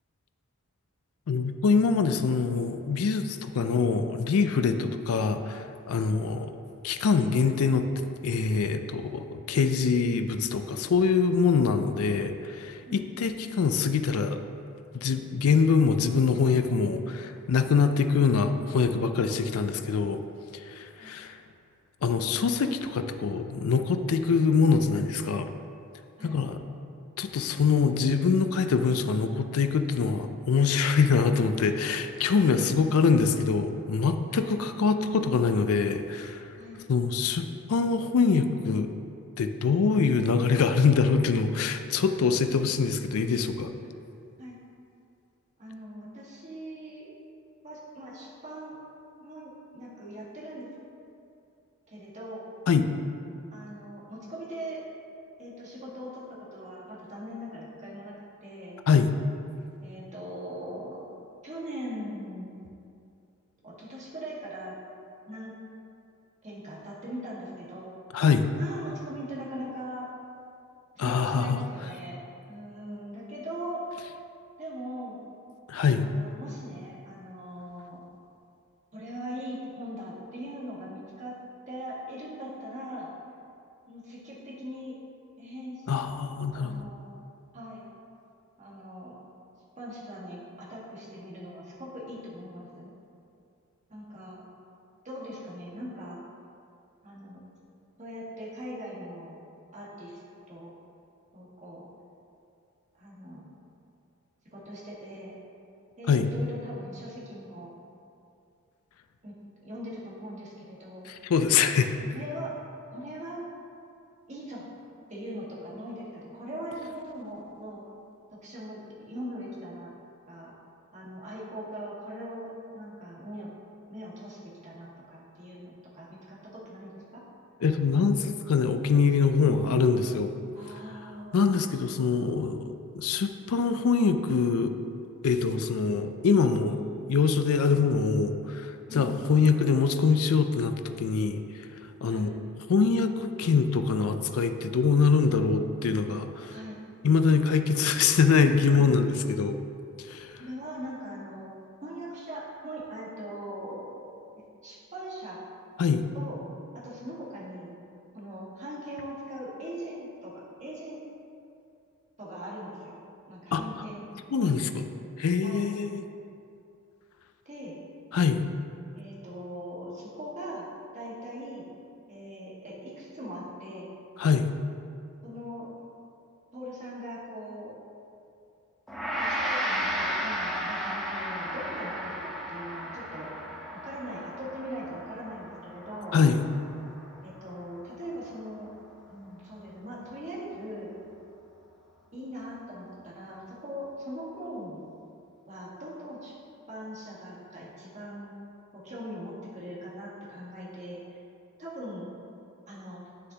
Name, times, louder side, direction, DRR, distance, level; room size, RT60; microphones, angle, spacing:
voice 1, 1.3-6.6 6.8-7.9 8.2-14.4 15.0-20.2 20.6-21.4 22.0-25.5 26.2-26.6 27.2-36.5 36.9-39.0 39.4-43.7 52.7-52.9 58.9-59.1 68.1-68.5 71.0-71.6 75.7-76.0 85.9-86.9 106.1-106.3 111.1-112.0 127.6-130.4 131.3-134.7 135.2-136.8 137.1-141.7 142.0-142.3 142.7-146.5 147.0-149.6 150.0-150.4 155.8-156.0 163.5-163.6 164.3-164.8 165.2-166.0 168.1-168.5 174.2-174.6 186.1-186.4, left 5 dB, 75° left, 9 dB, 0.4 m, -24 dB
voice 2, 32.6-32.9 34.3-34.6 36.6-36.8 39.8-39.9 42.5-42.7 43.8-43.9 44.4-44.6 45.6-47.1 47.6-48.8 49.2-50.7 51.9-52.4 53.5-54.8 55.4-58.1 58.4-58.8 59.8-61.1 61.4-62.6 63.6-64.7 65.3-65.5 66.4-68.0 68.5-70.1 70.9-72.2 72.5-73.8 74.6-75.2 76.0-78.0 78.9-81.4 81.7-83.1 83.9-85.0 85.4-85.9 86.5-87.1 87.5-87.9 88.6-89.1 89.8-92.9 93.9-94.4 95.0-96.2 97.0-97.4 98.0-99.4 99.7-100.2 100.5-100.7 101.3-101.9 103.0-103.5 104.5-105.3 106.0-107.7 109.2-109.3 109.6-111.1 112.0-112.5 112.9-113.4 114.3-114.6 115.1-117.8 118.4-118.8 119.1-119.9 120.3-120.5 120.9-123.5 123.9-127.2 129.4-129.7 130.5-131.4 136.6-136.8 138.9-139.1 142.1-142.3 146.5-146.8 148.7-149.0 150.4-151.5 151.8-154.1 154.6-155.4 156.1-156.4 156.7-157.7 158.1-161.0 162.2-163.0 163.3-164.0 164.4-164.8 165.4-165.7 167.4-167.8 168.9-170.7 170.9-171.7 172.1-173.8 175.2-175.7 176.5-177.7 179.2-183.3 183.7-186.2 187.2-188.7 189.1-190.9 192.1-194.8 195.5-196.3 196.7-198.3 198.7-201.2 201.6-202.1 202.7-203.0, equal, 35° right, -6 dB, 1.6 m, -40 dB
Gong, 178.9-188.3, equal, ahead, 0.7 m, -34 dB
9.3 x 6.5 x 2.9 m, 2.6 s
head